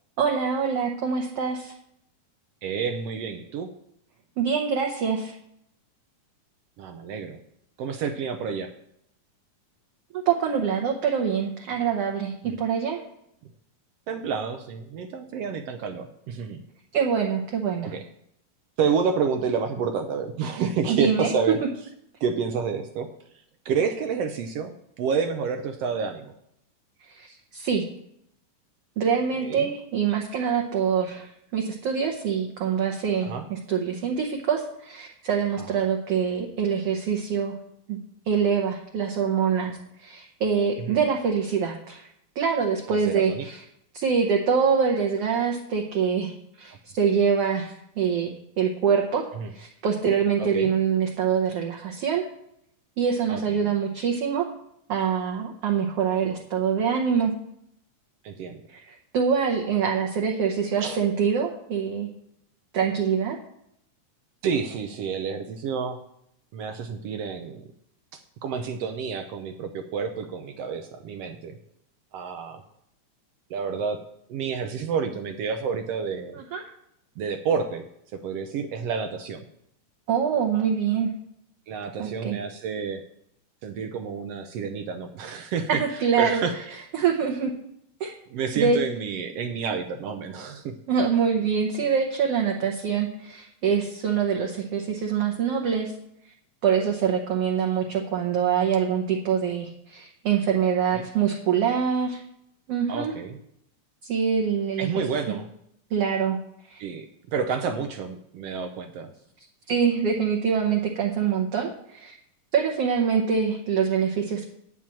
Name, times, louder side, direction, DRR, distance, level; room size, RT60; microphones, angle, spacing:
voice 1, 0.2-1.7 4.4-5.3 10.2-13.0 16.9-17.9 20.9-21.3 27.1-27.8 29.0-37.5 37.9-38.0 38.2-42.1 42.3-43.6 43.9-52.3 53.0-54.5 54.9-57.3 58.7-62.1 62.7-63.4 76.3-76.6 80.1-81.1 82.0-82.4 85.7-86.4 86.9-87.5 88.0-88.1 88.5-88.8 90.9-95.9 96.6-102.2 102.7-103.1 104.0-104.9 105.9-106.4 106.7-106.8 109.7-112.1 112.5-114.4, right 6 dB, 65° right, 0 dB, 1.7 m, -25 dB
voice 2, 2.6-3.7 6.8-7.4 7.8-8.7 12.4-12.6 14.1-16.6 17.8-18.0 18.8-21.6 22.2-23.1 23.6-26.3 29.3-29.7 33.2-33.5 35.6-35.7 40.8-41.0 42.9-43.4 49.4-49.5 50.4-50.7 53.3-53.7 58.2-58.6 60.8-61.0 64.4-66.0 66.5-67.6 68.1-71.5 72.1-72.6 73.5-74.0 74.3-76.4 77.2-77.9 78.2-79.4 80.5-80.7 81.7-83.0 83.6-85.8 86.2-86.5 88.3-90.7 100.9-101.0 102.9-103.4 104.8-105.4 106.8-109.1, right 6 dB, 80° right, 7 dB, 1.4 m, -29 dB
9.0 x 6.1 x 8.4 m, 0.76 s
omnidirectional pair, 3.6 m